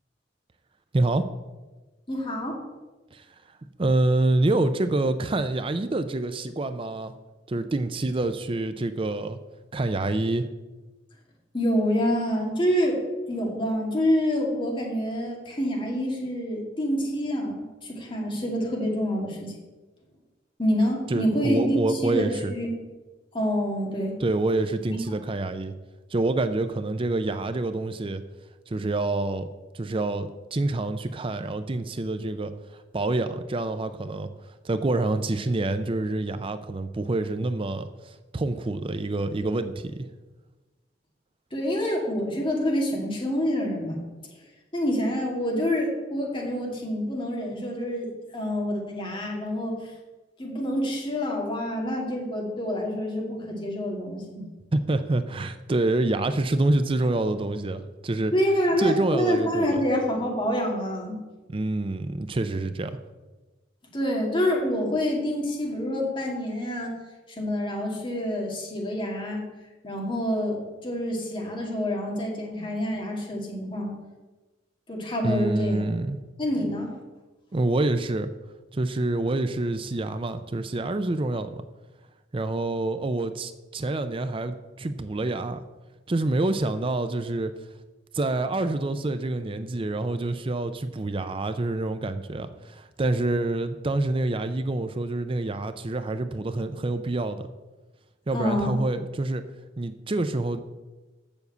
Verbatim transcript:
你好，你好。呃，你有这个看牙医的这个习惯吗？就是定期的去这个看牙医。有呀，就是有的，就是我感觉看牙医是定期啊去看，是个特别重要的事情。你呢？就你会我我定期我也是，的去？哦，对。对，我也是定期的看牙医。就我感觉可能这个牙这个东西，就是要就是要经常去看，然后定期的这个保养，这样的话可能再过上几十年，就是这牙可能不会是那么痛苦的一个一个问题。对，因为我是个特别喜欢吃东西的人嘛。那你想想，我就是我感觉我挺不能忍受，就是呃我的牙，然后就不能吃了，哇，那这个对我来说是不可接受的东西。对，牙是吃东西最重要的东西了，就是对呀，那最重要的一那当然个部分。得好好保养啊。嗯，确实是这样。对，就是我会定期，比如说半年呀、什么的，然后去洗个牙，然后就是洗牙的时候，然后再检查一下牙齿的情况，就差不多是这样。嗯，那你呢？我也是，就是我也是洗牙嘛，就是洗牙是最重要的嘛。然后哦，我前前两年还去补了牙，就是没有想到，就是在二十多岁这个年纪，然后就需要去补牙，就是那种感觉啊。但是当时那个牙医跟我说，就是那个牙其实还是补的很很有必要的，要不然他哦。会就是你这个时候。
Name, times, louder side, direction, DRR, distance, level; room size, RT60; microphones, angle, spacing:
voice 1, 0.9-1.2 3.1-3.3 3.8-7.1 7.5-9.4 9.7-10.5 21.1-22.6 24.2-25.8 26.1-28.2 28.7-29.5 29.7-32.5 32.9-34.3 34.6-40.1 54.7-58.3 58.8-59.8 61.5-63.0 75.2-76.2 77.5-78.3 78.7-81.6 82.3-85.6 86.1-87.5 88.1-97.5 98.3-99.4 99.8-100.6, right 2 dB, 30° right, 10 dB, 0.5 m, -27 dB
voice 2, 2.1-2.6 11.5-13.0 13.3-19.5 20.6-22.7 23.3-24.2 24.9-25.0 41.5-44.0 44.7-48.1 48.3-49.9 50.4-54.5 58.3-61.2 63.9-66.9 67.3-69.5 69.8-73.9 74.9-75.9 76.4-77.0 98.3-98.8, equal, 25° left, -1 dB, 2.3 m, -27 dB
7.2 x 6.9 x 7.9 m, 1.2 s
head